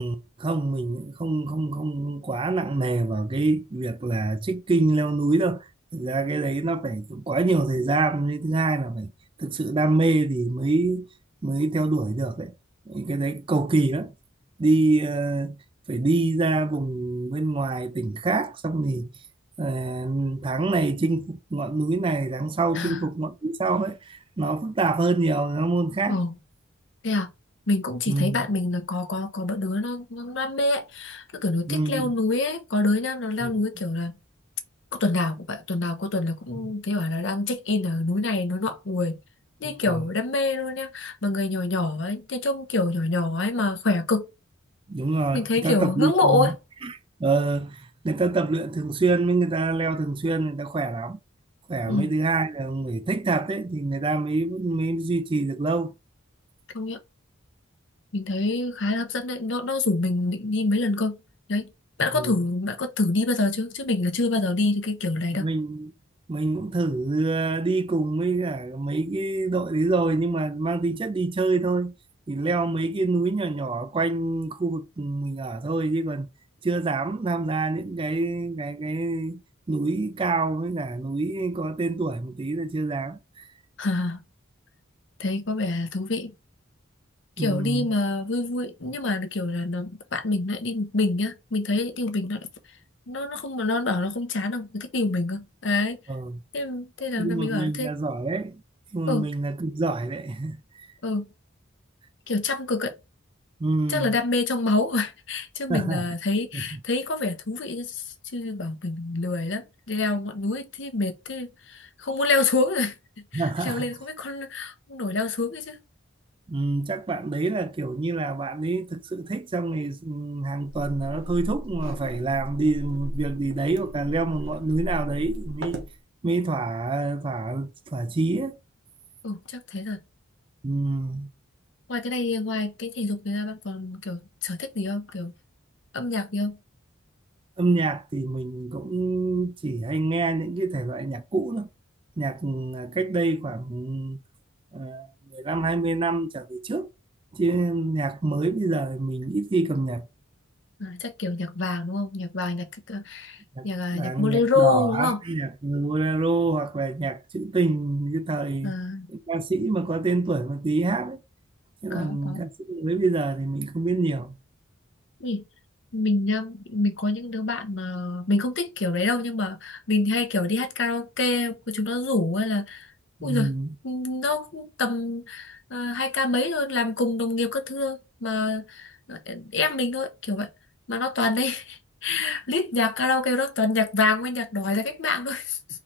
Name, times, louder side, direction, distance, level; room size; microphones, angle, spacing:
voice 1, 0.0-5.7 5.9-9.1 9.4-11.1 11.4-12.5 12.9-14.1 14.6-15.6 15.9-19.1 19.6-26.2 28.1-28.4 31.7-32.1 33.4-33.5 39.6-40.0 44.9-46.5 46.8-51.2 51.7-55.9 62.1-62.4 65.3-65.9 66.3-71.9 72.3-76.3 76.6-79.4 79.7-83.4 87.4-87.9 96.1-96.4 97.1-98.6 98.9-100.6 103.6-104.1 105.7-106.1 106.5-106.7 113.3-113.9 116.5-125.8 126.2-128.6 130.6-131.3 137.6-141.7 142.2-144.2 144.7-145.1 145.3-146.9 147.3-150.1 153.6-153.7 153.9-158.7 159.1-161.2 161.8-164.4 173.2-173.7, right 3 dB, 25° right, 0.4 m, -26 dB
voice 2, 27.7-34.2 34.9-39.2 39.6-44.3 45.3-46.5 51.9-52.1 56.7-57.0 58.1-61.2 61.5-61.7 62.0-65.5 83.8-84.2 85.2-86.3 87.4-92.5 93.1-96.0 96.5-97.9 99.1-99.3 101.0-101.3 102.3-102.9 103.9-108.0 108.3-112.9 113.3-115.8 129.2-130.0 131.9-135.3 135.9-136.6 150.8-153.4 153.6-155.2 158.6-159.1 161.9-162.4 165.2-165.4 165.9-172.9 173.2-173.5 173.8-180.5 180.9-185.6, left 3 dB, 60° left, 0.8 m, -26 dB
sound 1, 120.6-126.0, equal, 70° right, 1.1 m, -35 dB
3.9 x 3.1 x 4.3 m
head